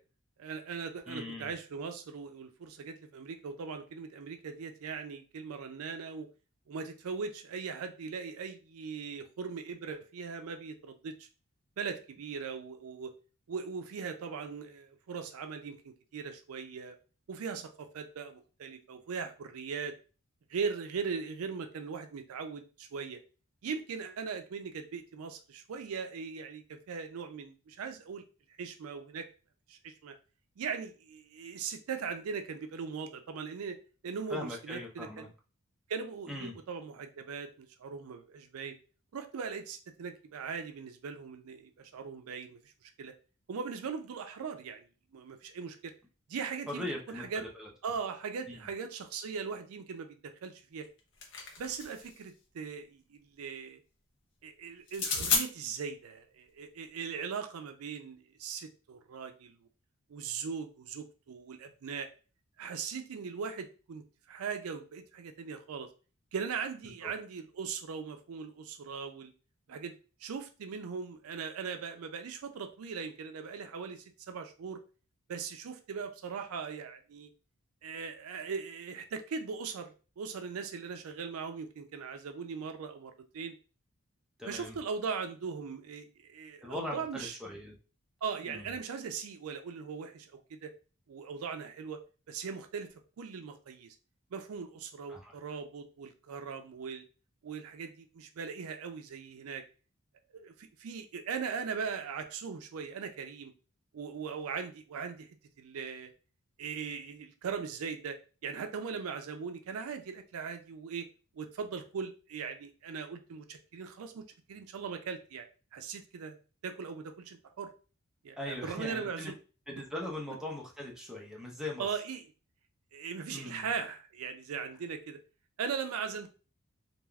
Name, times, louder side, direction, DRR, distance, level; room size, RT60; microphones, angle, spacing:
voice 1, 0.4-6.3 6.7-11.3 11.8-13.1 13.5-17.0 17.3-19.9 20.5-23.2 23.6-28.2 28.6-29.3 29.7-30.1 30.6-33.8 34.0-35.3 35.9-38.7 39.1-43.1 43.5-45.9 46.3-46.9 47.1-47.4 47.8-50.9 51.6-53.8 54.4-59.7 60.1-62.1 62.6-65.9 66.3-69.3 69.7-69.9 70.2-74.8 75.3-77.3 77.8-83.6 84.5-87.3 88.2-90.7 91.1-92.0 92.3-92.9 93.2-93.9 94.3-97.0 97.4-99.6 100.3-103.5 103.9-105.3 105.6-106.1 106.6-108.2 108.4-111.1 111.3-115.5 115.7-117.7 118.2-119.3 121.8-122.2 122.9-125.2 125.6-126.3, right 5 dB, 85° right, 7 dB, 0.4 m, -39 dB
voice 2, 1.1-1.5 34.3-35.3 36.3-36.6 46.7-47.7 48.5-48.7 67.0-67.1 84.4-84.8 86.6-87.7 88.5-88.8 95.1-95.3 118.4-119.3 119.7-121.9 123.3-123.7, left 1 dB, 5° right, -2 dB, 0.5 m, -40 dB
sound 1, 50.8-52.1 54.9-55.5, left 5 dB, 55° left, 0.7 m, -31 dB
3.4 x 2.4 x 2.2 m, 0.35 s
head